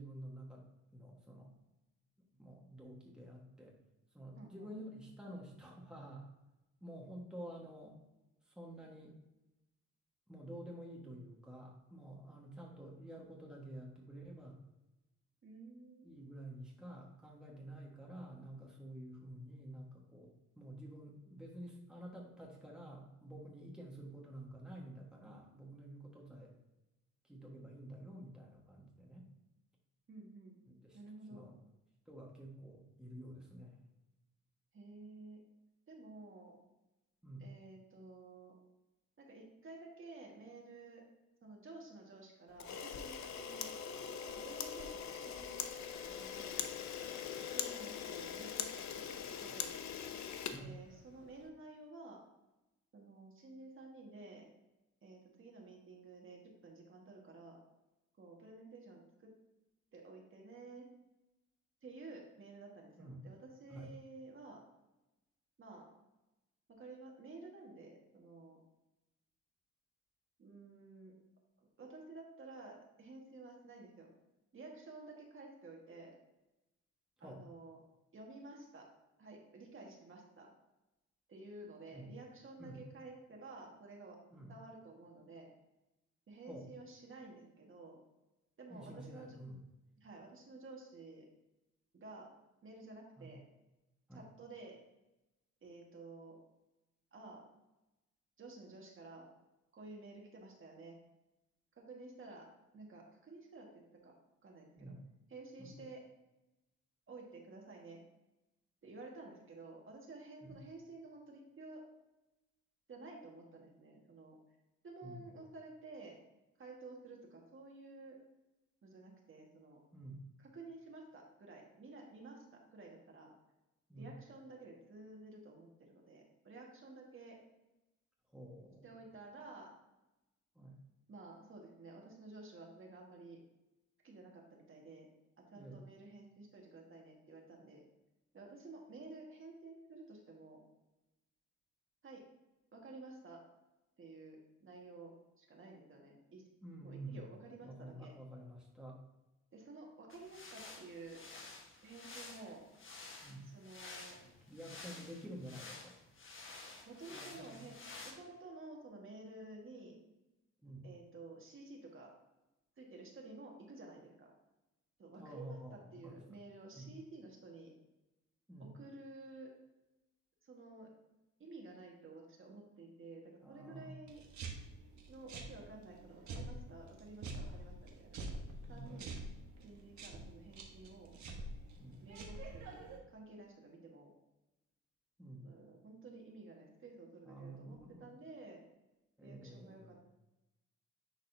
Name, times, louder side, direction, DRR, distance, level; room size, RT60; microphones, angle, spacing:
voice 1, 0.0-1.5 2.4-3.7 4.1-6.3 6.8-8.0 8.5-9.1 10.3-14.6 16.0-26.5 27.2-29.3 30.7-31.0 31.3-31.6 32.1-33.8 37.2-37.5 50.5-50.8 63.0-63.3 63.7-63.9 77.2-77.4 81.9-82.1 82.6-82.8 84.3-84.5 86.5-86.6 88.7-89.6 93.2-93.3 94.1-94.2 104.8-105.0 105.6-105.8 110.4-110.6 115.0-115.3 119.9-120.2 123.9-124.1 128.3-128.9 130.5-130.8 135.5-135.8 146.6-147.3 147.6-149.0 153.2-153.5 154.2-155.9 157.1-157.6 160.6-160.9 165.2-166.4 166.7-166.9 168.5-168.7 173.4-174.0 178.7-179.0 181.8-182.1 185.2-185.5 187.2-188.1 189.2-189.9, right 1 dB, 5° right, -2 dB, 1.4 m, -50 dB
voice 2, 4.4-4.7 15.4-16.1 30.1-30.6 30.9-31.5 34.7-35.4 35.9-36.6 37.4-38.5 39.2-41.0 41.4-43.7 44.3-46.8 47.5-49.7 50.6-52.2 52.9-54.4 55.0-57.6 58.2-59.3 59.9-60.9 61.8-64.6 65.6-65.9 66.7-68.6 70.4-71.1 71.6-74.1 74.5-76.1 77.2-77.8 78.1-78.9 79.2-80.5 81.3-84.2 84.5-85.5 86.3-88.0 88.6-89.4 90.0-91.3 91.9-92.3 92.6-93.4 94.1-94.8 95.6-96.4 97.1-97.4 98.4-99.3 99.7-101.0 101.7-102.5 102.7-104.1 104.4-104.9 105.3-106.0 107.1-108.0 108.8-111.8 112.9-114.4 114.8-116.2 116.6-118.2 118.8-119.8 120.4-123.3 124.0-127.4 128.8-129.7 131.1-133.4 134.0-135.1 135.4-137.8 138.3-140.6 142.0-142.2 142.7-143.4 144.0-145.1 145.4-146.4 146.8-148.1 149.5-151.2 151.8-152.6 153.5-154.2 156.8-157.7 158.0-160.0 160.8-162.1 162.8-164.3 165.0-167.7 168.6-169.5 170.4-170.9 171.4-174.2 175.1-178.2 178.7-179.1 179.6-181.1 182.0-184.1 185.4-188.6 189.2-190.1, right 3 dB, 45° right, -1 dB, 1.7 m, -53 dB
Camera, 42.6-51.3, left 8 dB, 65° left, 0.7 m, -42 dB
sound 1, 150.1-158.1, left 3 dB, 40° left, 1.4 m, -52 dB
sound 2, 174.1-183.0, right 2 dB, 65° right, 1.3 m, -47 dB
10.0 x 4.0 x 2.7 m, 0.97 s
cardioid pair, 90°, 30 cm